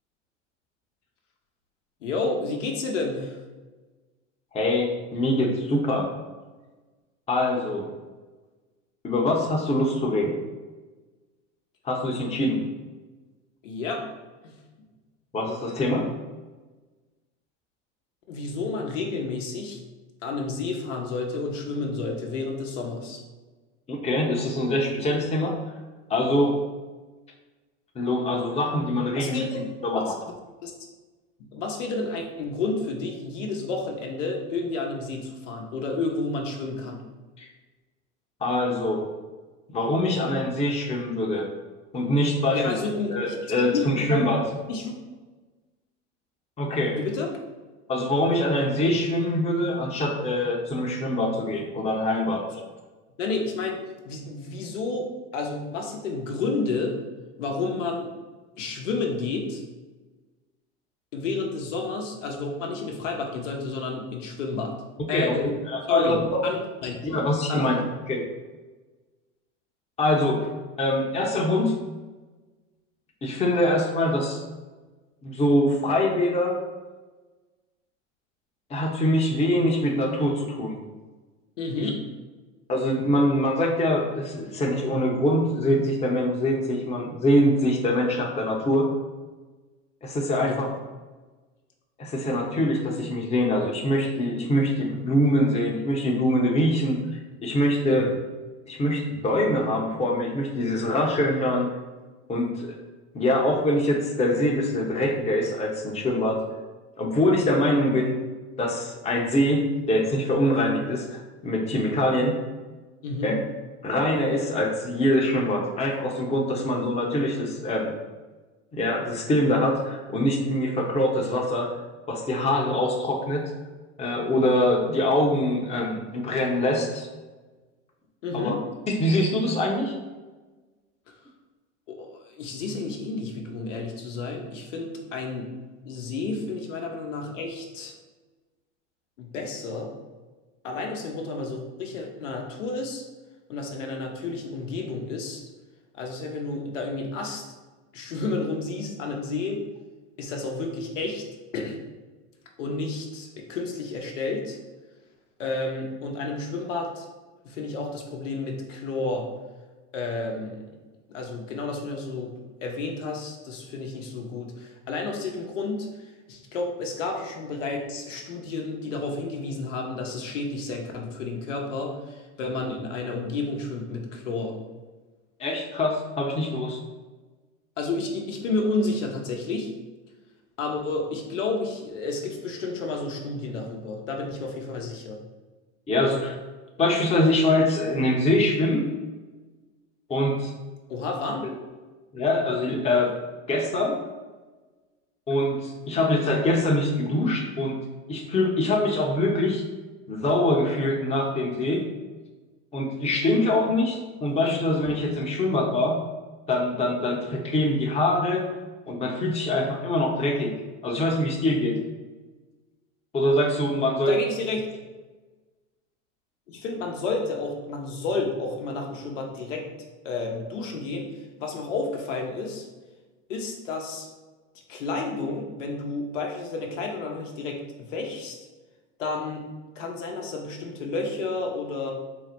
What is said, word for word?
Jo, wie geht's dir denn? Hey, mir geht's super. Also, über was hast du Lust zu reden? Hast du dich entschieden? Ja, Was ist das Thema? wieso man regelmäßig an einem See fahren sollte und schwimmen sollte während des Sommers. Okay, das ist ein sehr spezielles Thema. Also, lo- also Sachen, die man Was wäre regelmäßig denn, im Sommer was, macht. was, was wäre denn ein Grund für dich, jedes Wochenende irgendwie an einem See zu fahren oder irgendwo, wo man schwimmen kann? Also, warum ich an einen See schwimmen würde und nicht Ja, also beispielsweise nicht, äh, äh, zum nicht, Schwimmbad. nicht, Okay, wie bitte? also warum ich an einen See schwimmen würde, anstatt äh, zu einem Schwimmbad zu gehen oder ein Hallenbad. Nein, nee, ich meine, wieso, also was sind denn Gründe, warum man schwimmen geht während des Sommers, also warum man nicht in ein Freibad gehen sollte, sondern ins Schwimmbad. Okay, Äh, okay. sorry, Also, an ja, was ich gemeint habe. Okay. Also, ähm, erster Grund, ich finde erstmal, dass so Freibäder hat für mich wenig mit Natur zu tun. Ich, Mhm. also man, man sagt ja, das ist ja nicht ohne Grund, sehnt sich der Mensch, sehnt sich, man sehnt sich der Mensch nach der Natur. Es ist ja einfach, Genau. es ist ja natürlich, dass ich mich sehne. Also ich möchte, ich möchte die Blumen sehen, ich möchte die Blumen riechen, ich möchte, ich möchte Bäume haben vor mir, ich möchte dieses Rascheln hören. Und ja, auch wenn ich jetzt der See ein bisschen dreckiger ist als ein Schwimmbad, obwohl ich der Meinung bin, dass ein See, der jetzt nicht verunreinigt ist mit Chemikalien, äh, Mhm. reiner ist als jedes Schwimmbad. Einfach aus dem Grund, dass man so ein natürliches ähm, ja, System da hat und nicht irgendwie verklortes Wasser, was die Haare austrocknet äh, oder die Augen ähm, brennen lässt. Aber Mhm. wie siehst du das eigentlich? Oh, ich sehe es eigentlich ähnlich wie du, um ehrlich zu sein. Ich finde, ein See finde ich meiner Meinung nach echt besser. Allein aus dem Grund, weil man so richtig in der Natur ist und das in einer natürlichen Umgebung ist. Also, selbst wenn du da irgendwie einen Ast schwimmen rumsiehst an einem See, ist das auch wirklich echt und nicht künstlich erstellt. Ähm, und einem Schwimmbad finde ich auch das Problem mit Chlor. Ähm, also genau das, was du erwähnt hast, das finde ich nicht so gut. Allein aus dem Grund, ich glaube, es gab ja schon bereits Studien, die darauf hingewiesen haben, dass es schädlich sein kann für den Körper, wenn man in einer Umgebung schwimmt mit Chlor. Echt krass, habe ich nicht gewusst. Also ich, ich ich bin mir unsicher tatsächlich, aber ich glaube, ich, es gibt bestimmt schon mal so Studien darüber. Da bin ich mir auf jeden Fall sicher. Ja, also beispielsweise, ich war jetzt in dem See schwimmen und Oha, wann? ja, also äh, gestern und ich habe jetzt seit gestern nicht geduscht und ich fühl, ich habe mich auch wirklich sauber gefühlt nach dem See und ich stinke auch nicht und beispielsweise, wenn ich jetzt im Schwimmbad war, dann, dann, dann verkleben die Haare und man fühlt sich einfach immer noch dreckig. Also ich weiß nicht, wie es dir geht. Oder sagst du, man Da soll, gebe ich dir recht. Ich finde, man sollte auch, man soll auch immer nach dem Schwimmbad direkt ähm, duschen gehen. Was mir auch aufgefallen ist, ist, dass die Kleidung, wenn du beispielsweise deine Kleidung danach nicht direkt wäschst, dann kann sein, dass da bestimmte Löcher oder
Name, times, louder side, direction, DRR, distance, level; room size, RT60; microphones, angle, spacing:
voice 1, 2.0-3.4 13.6-14.0 18.3-19.8 20.2-23.2 29.2-29.6 29.9-30.1 30.6-30.7 31.4-37.0 42.5-44.3 44.7-45.0 46.9-47.3 52.5-52.6 53.2-57.0 57.4-58.1 58.6-59.6 61.1-64.7 65.1-65.5 65.9-67.1 67.5-67.7 81.6-82.0 90.4-90.8 97.9-98.0 113.0-113.4 128.2-128.6 131.1-131.2 131.9-135.5 135.8-137.9 139.2-139.9 140.6-143.0 143.5-145.4 145.9-147.4 147.9-149.6 150.2-151.2 151.5-151.8 152.6-154.6 155.4-157.1 157.4-159.3 159.9-160.6 161.1-162.3 162.6-174.6 177.8-179.7 180.6-185.2 190.9-191.5 195.9-196.2 204.5-204.6 214.1-214.7 216.5-219.7 220.0-222.7 223.3-224.1 224.7-228.4 229.0-229.5 229.8-231.9, left 3 dB, 80° left, 1 dB, 0.8 m, -31 dB
voice 2, 4.5-6.1 7.3-7.8 9.0-10.3 11.8-12.6 15.3-16.0 23.9-25.5 26.1-26.5 27.9-29.4 29.8-30.1 37.4-37.5 38.4-39.1 39.7-41.5 41.9-42.7 43.1-44.4 46.6-47.0 47.9-52.4 65.1-65.4 65.7-66.4 67.0-67.8 68.1-68.2 70.0-70.4 70.8-71.7 73.2-74.4 75.2-76.5 78.7-80.7 82.7-88.9 90.0-90.7 92.0-97.0 97.4-98.1 98.7-101.7 102.3-102.7 103.1-106.4 107.0-108.1 108.6-112.4 113.2-113.3 113.8-117.9 118.7-121.7 122.1-123.5 124.0-127.1 128.3-128.6 128.9-129.9 175.4-176.8 185.9-186.4 186.8-188.9 190.1-190.5 192.1-193.1 193.5-194.0 195.3-197.8 198.1-199.6 200.1-201.8 202.7-206.0 206.5-208.4 208.9-210.5 210.8-211.8 213.1-214.2, left 1 dB, 15° left, 0 dB, 0.7 m, -24 dB
3.9 x 2.0 x 4.3 m, 1.3 s
hypercardioid pair, 95°, 37 cm